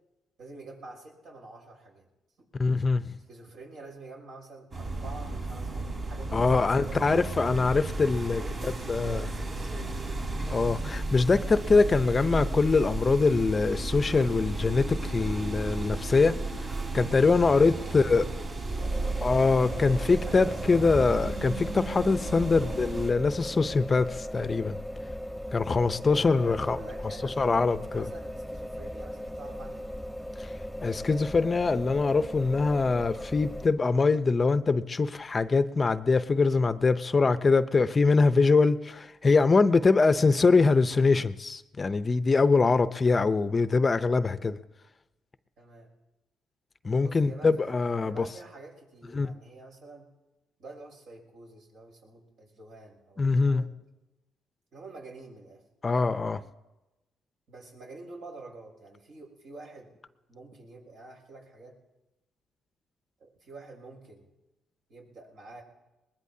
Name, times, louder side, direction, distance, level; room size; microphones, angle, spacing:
voice 1, 0.4-2.1 2.4-2.5 3.2-7.3 8.2-8.8 9.0-10.0 17.8-21.2 26.4-27.6 27.9-29.9 40.1-40.4 45.6-45.9 47.0-50.1 50.6-53.8 54.7-55.6 57.5-59.9 60.3-61.8 63.2-64.3 64.9-65.6, right 2 dB, 75° right, 6.1 m, -47 dB
voice 2, 2.6-3.1 6.3-8.4 8.9-9.2 10.5-16.4 16.6-18.2 19.2-24.8 25.5-26.8 27.2-28.1 30.8-44.6 46.8-48.2 49.1-49.3 53.2-53.6 55.8-56.4, left 4 dB, 30° left, 0.6 m, -23 dB
sound 1, 4.7-23.1, right 2 dB, 45° right, 2.9 m, -34 dB
sound 2, 18.9-33.7, equal, 5° right, 1.2 m, -38 dB
22.0 x 20.5 x 2.8 m
cardioid pair, 90°, 0 cm